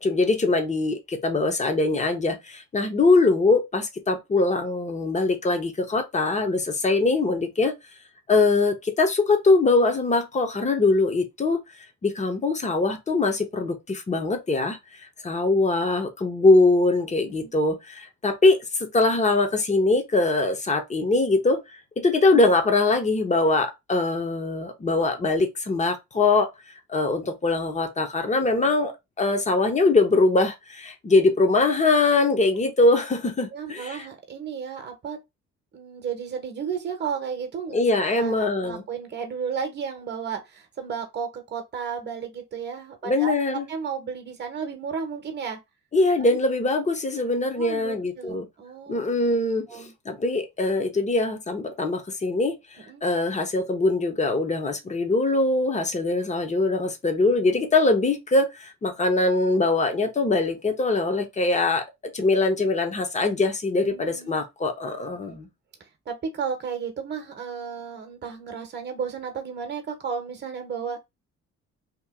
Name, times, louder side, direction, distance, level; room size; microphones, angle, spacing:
voice 1, 0.0-7.7 8.3-11.6 12.0-14.8 15.2-21.6 22.0-26.5 26.9-28.9 29.2-34.0 37.7-38.8 43.0-43.6 45.9-48.5 48.9-61.8 62.1-65.5, left 3 dB, 25° left, 0.9 m, -22 dB
voice 2, 33.5-35.2 35.7-37.8 38.1-45.6 46.3-46.4 47.6-49.0 49.7-49.9 52.9-53.0 63.8-64.4 65.2-65.4 65.8-71.0, right 6 dB, 35° right, 1.0 m, -33 dB
3.0 x 2.5 x 3.6 m
cardioid pair, 90°, 30 cm